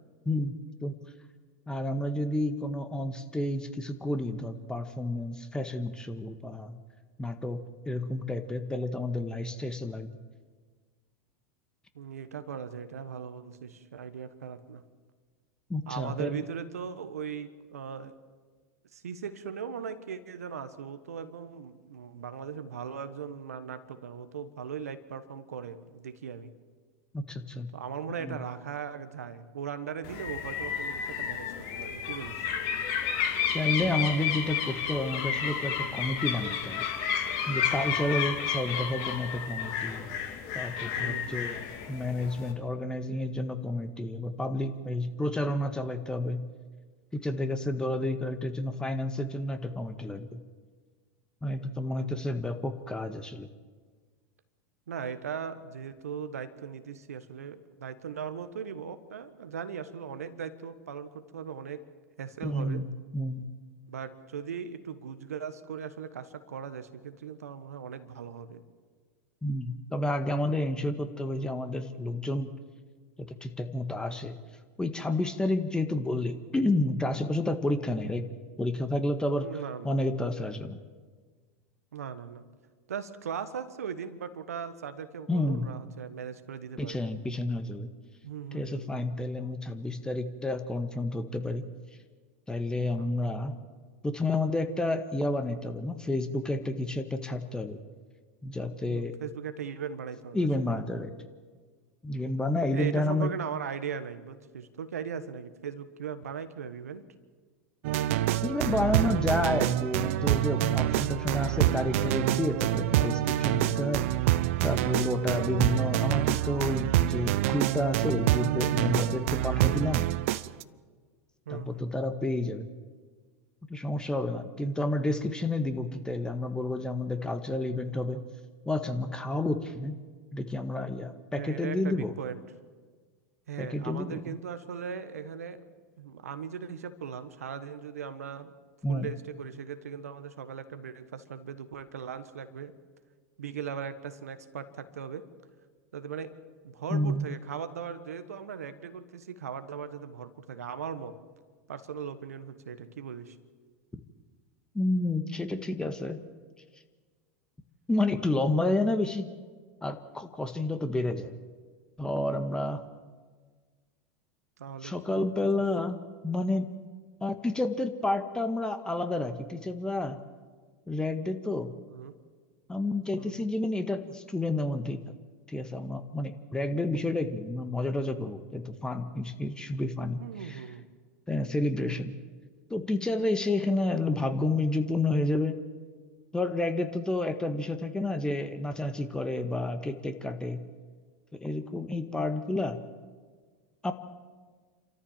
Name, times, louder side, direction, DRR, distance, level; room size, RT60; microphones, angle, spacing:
voice 1, 1.7-6.8 7.2-10.2 15.7-16.4 27.1-27.7 28.2-28.4 33.5-36.9 37.5-40.1 40.6-41.6 41.9-46.5 47.1-50.4 51.4-53.5 62.4-63.5 69.4-72.5 73.2-74.3 74.8-78.3 78.6-79.5 79.8-80.8 85.3-85.7 86.8-87.9 88.5-91.7 92.5-93.6 94.0-97.8 98.4-99.1 100.3-101.1 102.0-103.3 108.4-114.1 114.6-120.1 121.5-122.7 123.7-128.2 128.7-130.0 130.3-132.1 133.6-134.4 138.8-139.1 146.9-147.3 154.7-156.2 157.9-159.3 159.8-161.3 162.0-162.8 164.8-166.7 167.2-170.2 170.9-171.8 172.7-175.0 175.5-180.6 181.3-182.1 182.7-185.6 186.3-190.6 191.3-192.8 193.8-193.9, left 2 dB, 10° left, 8 dB, 1.8 m, -30 dB
voice 2, 11.9-14.8 15.9-18.1 18.9-26.5 27.7-32.5 40.9-41.4 51.9-52.1 54.9-61.8 62.2-62.8 63.9-68.6 79.4-79.9 81.9-82.4 82.9-87.1 88.2-89.0 92.9-93.1 98.8-100.8 102.7-107.0 115.3-115.5 121.5-121.9 131.4-132.4 133.5-135.6 136.0-138.5 138.9-142.7 143.4-145.2 145.9-146.3 146.6-151.2 151.7-153.4 164.6-165.2 171.9-172.1 173.2-173.5 180.1-180.8, right 7 dB, 80° right, 11 dB, 1.4 m, -39 dB
sound 1, 30.0-42.5, left 8 dB, 55° left, 2.9 m, -32 dB
sound 2, 107.8-120.6, right 14 dB, 60° right, 0.7 m, -26 dB
28.5 x 13.5 x 7.4 m, 1.5 s
hypercardioid pair, 90°, 8 cm